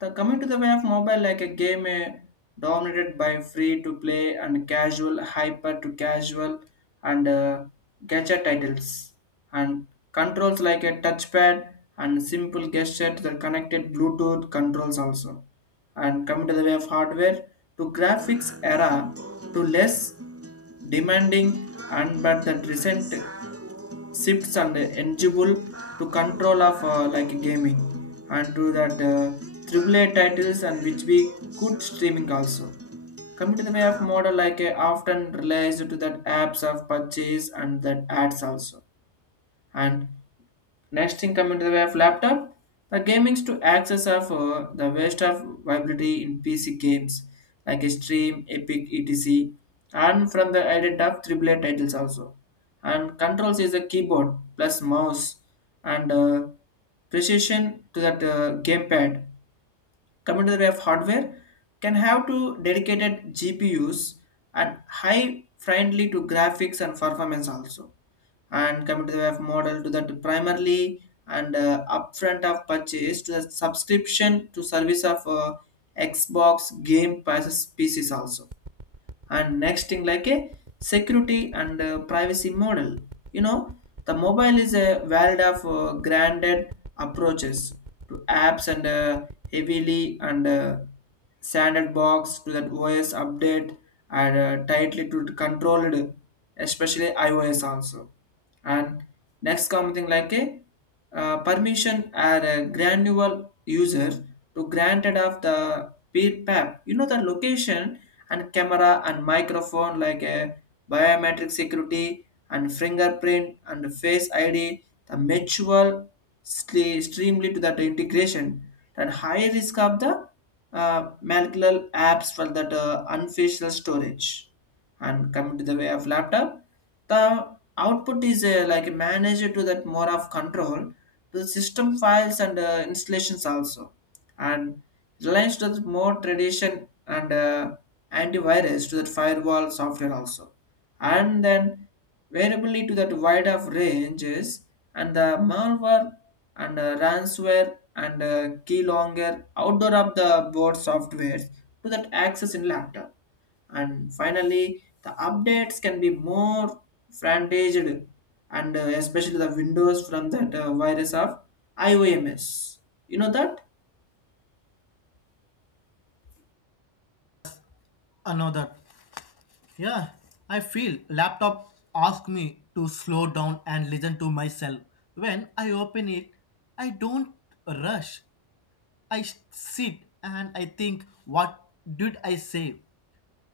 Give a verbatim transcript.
The coming to the way of mobile like a game uh, dominated by free to play and casual, hyper to casual and uh, gacha titles and controls like a touchpad and simple gesture to the connected Bluetooth controls also. And coming to the way of hardware to graphics era to less demanding and but that recent shifts and eligible to control of uh, like gaming and to that uh, triple A titles and which be good streaming also. Coming to the way of model like a often relies to that apps of purchase and that ads also. And next thing coming to the way of laptop, the gamings to access of uh, the waste of viability in P C games like a stream, epic, et cetera. And from the edit of triple A titles also. And controls is a keyboard plus mouse and uh, precision to that uh, gamepad. Coming to the way of hardware, can have to dedicated G P Us and high friendly to graphics and performance also and coming to the way of model to that primarily and uh, upfront of purchase to the subscription to service of uh, Xbox game passes P Cs also and next thing like a security and uh, privacy model you know the mobile is a valid of uh, granted approaches to apps and uh, heavily and uh, sandbox to that O S update and uh, tightly to controlled especially iOS also and next common thing like a uh, permission are a granular user to granted of the peer pap you know the location and camera and microphone like a biometric security and fingerprint and face id the mutual stre- extremely to that integration and high risk of the uh, molecular apps for that uh, unofficial storage and coming to the way of laptop the output is uh, like a manager to that more of control to the system files and uh, installations also and relies to the more tradition and uh, antivirus to that firewall software also and then variably to that wide of ranges and the malware and uh, ransomware and uh, key longer outdoor of the board softwares to that access in laptop and finally the updates can be more fragmented and uh, especially the windows from that uh, virus of IOMS you know that. I know that. Yeah, I feel laptop ask me to slow down and listen to myself. When I open it, I don't rush. I sit and I think, what did I say?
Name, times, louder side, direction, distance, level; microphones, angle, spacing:
voice 1, 0.0-2.3 2.6-6.7 7.0-7.7 8.0-9.1 9.5-9.9 10.1-15.4 16.0-17.5 17.8-19.1 19.5-20.1 20.8-23.3 24.1-29.4 29.7-32.8 33.4-38.8 39.7-40.2 40.9-42.5 42.9-47.3 47.7-49.6 49.9-52.3 52.8-55.3 55.8-56.6 57.1-59.4 60.3-61.4 61.8-64.1 64.5-67.9 68.5-71.0 71.3-75.6 76.0-78.5 79.3-80.5 80.8-83.8 84.1-86.7 87.0-87.8 88.1-91.0 91.4-93.8 94.1-96.2 96.6-98.1 98.6-99.1 99.4-100.6 101.1-108.0 108.3-110.6 110.9-112.2 112.5-114.8 115.1-116.1 116.5-118.7 119.0-120.3 120.7-124.4 125.0-126.6 127.1-130.9 131.3-133.9 134.4-134.8 135.2-137.8 138.1-140.5 141.0-141.9 142.3-144.6 144.9-146.2 146.6-151.5 151.8-153.1 153.7-154.8 155.0-156.8 157.2-158.1 158.5-161.4 161.8-162.7 163.1-163.6, left 5 dB, 65° left, 2.1 m, -23 dB
sound 1, 18.2-34.2, right 1 dB, 10° right, 1.3 m, -39 dB
sound 2, 78.5-91.3 91.9-92.0, right 2 dB, 35° right, 3.2 m, -43 dB
voice 2, 168.2-168.8 169.1-169.3 169.8-170.2 170.5-174.8 175.2-176.3 176.8-177.3 177.7-178.2 179.1-182.8, left 5 dB, 25° left, 0.7 m, -28 dB
omnidirectional pair, 1.2 m